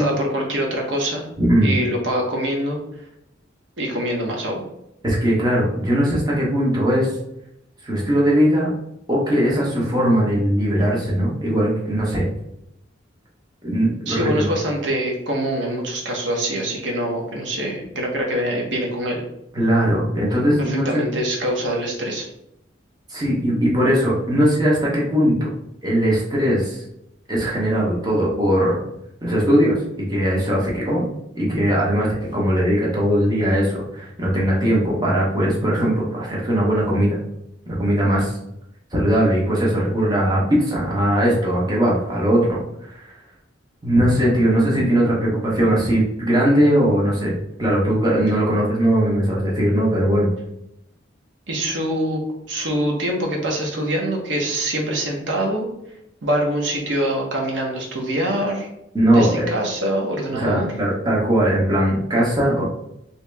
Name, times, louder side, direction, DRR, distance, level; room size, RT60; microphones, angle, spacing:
voice 1, 0.0-1.2 1.6-2.8 3.8-4.7 14.1-19.2 20.6-22.3 51.5-52.2 52.5-55.7 56.2-58.7 59.1-60.7, right 1 dB, 70° right, 0 dB, 0.8 m, -24 dB
voice 2, 1.4-1.7 5.0-7.1 7.8-8.7 9.1-12.2 13.6-14.5 19.5-21.0 23.1-25.5 25.8-26.8 27.3-28.8 29.2-29.7 30.1-31.1 31.3-37.2 37.7-38.3 38.9-42.6 42.9-43.0 43.8-47.3 47.6-50.3 58.9-59.4 60.3-62.6, equal, 20° right, -5 dB, 0.8 m, -19 dB
3.0 x 2.8 x 3.3 m, 0.80 s
head